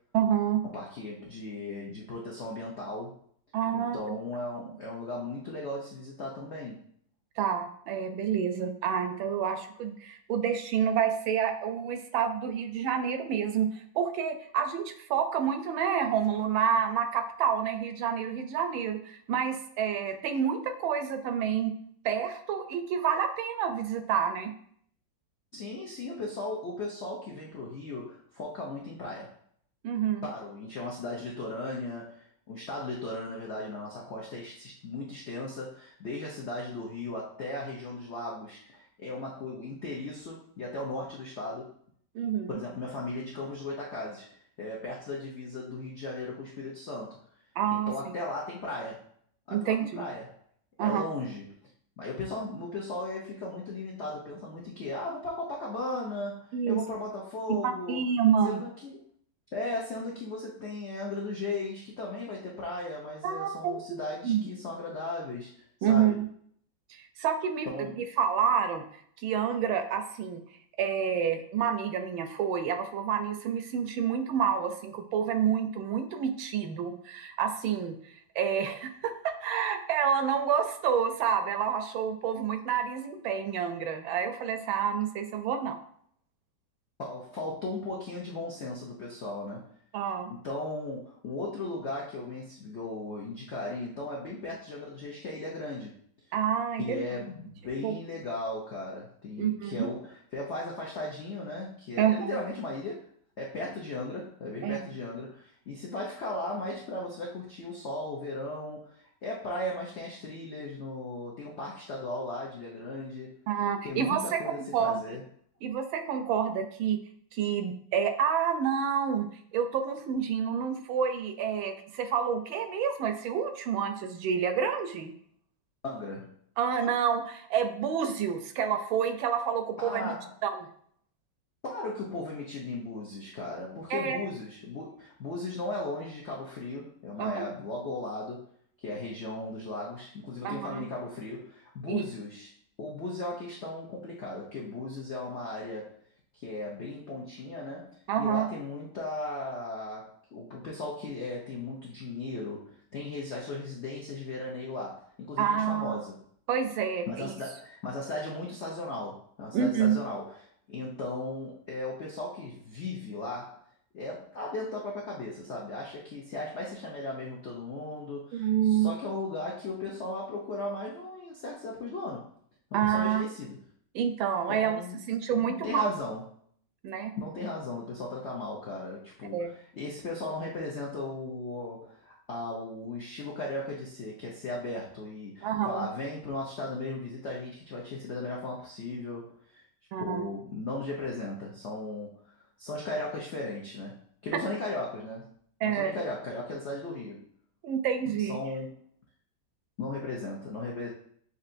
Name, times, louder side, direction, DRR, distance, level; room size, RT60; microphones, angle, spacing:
voice 1, 0.1-0.6 3.5-4.2 7.4-21.7 22.0-24.5 29.8-30.3 42.1-42.6 47.6-48.1 49.5-50.1 50.8-51.0 56.5-56.8 57.5-58.6 63.2-63.8 64.2-64.5 65.8-66.3 67.0-68.8 69.2-70.4 70.8-77.9 78.4-85.8 89.9-90.3 96.3-97.0 97.8-97.9 99.4-99.9 102.0-102.4 104.6-104.8 113.5-115.0 115.6-117.0 117.3-125.1 126.6-130.1 130.4-130.7 133.9-134.2 137.2-137.5 140.4-140.8 141.9-142.0 148.1-148.5 155.4-156.0 156.5-157.3 159.5-160.0 168.3-168.9 172.7-173.3 173.9-174.8 175.1-175.9 176.8-177.1 179.3-179.5 185.4-185.9 189.9-190.2 194.3-194.4 195.6-195.9 197.6-198.4, right 8 dB, 85° right, 8 dB, 1.4 m, -28 dB
voice 2, 0.7-3.2 3.7-6.8 25.5-29.3 30.2-41.7 42.5-47.2 47.7-49.0 49.5-50.3 50.8-51.5 52.0-58.0 58.4-59.0 59.5-66.1 67.7-68.1 87.0-89.7 90.3-96.0 96.8-103.1 103.4-113.4 113.8-115.2 125.8-126.3 129.8-130.3 131.6-138.5 138.8-142.5 142.8-145.9 146.3-156.2 157.1-163.6 163.9-172.3 172.7-173.6 174.5-176.2 177.2-189.6 190.0-195.3 195.6-197.2 198.1-198.8 199.8-200.9, left 2 dB, 80° left, -3 dB, 0.6 m, -37 dB
6.6 x 2.7 x 2.5 m, 0.62 s
omnidirectional pair, 2.1 m